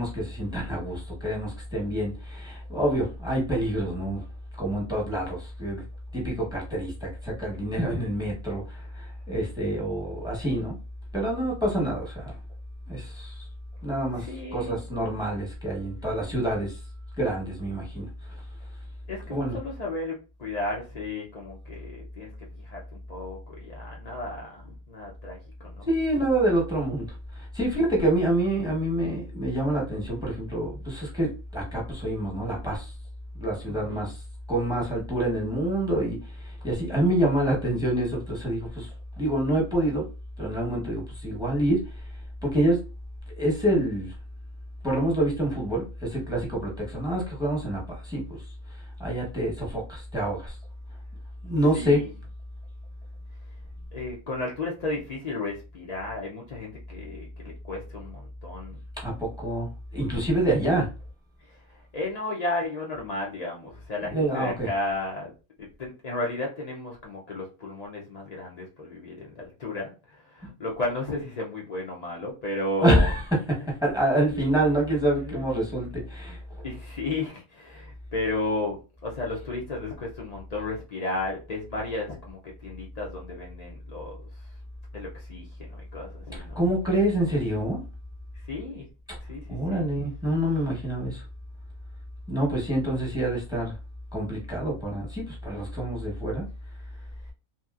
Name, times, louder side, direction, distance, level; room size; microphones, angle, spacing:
voice 1, 0.0-4.2 4.6-5.8 6.1-10.8 11.1-12.3 12.9-13.4 13.8-16.8 17.2-18.1 19.3-19.6 25.9-27.1 27.4-32.9 33.4-34.2 34.5-38.9 39.2-40.0 40.4-41.8 42.4-42.8 43.4-44.1 44.8-48.4 49.0-50.6 51.4-52.0 59.0-60.9 64.1-64.7 72.8-73.2 73.7-76.6 86.3-87.8 89.1-89.2 89.5-91.2 92.3-93.8 94.1-96.4, right 1 dB, 5° right, 0.8 m, -27 dB
voice 2, 14.2-14.8 19.1-22.3 22.6-25.4 25.6-25.9 33.7-34.1 51.7-52.1 53.8-58.8 60.5-60.6 61.5-65.3 65.6-73.1 75.2-75.4 76.6-84.2 84.9-86.6 88.5-88.9 89.3-89.9, left 2 dB, 90° left, 0.3 m, -33 dB
2.8 x 2.8 x 2.4 m
omnidirectional pair, 1.4 m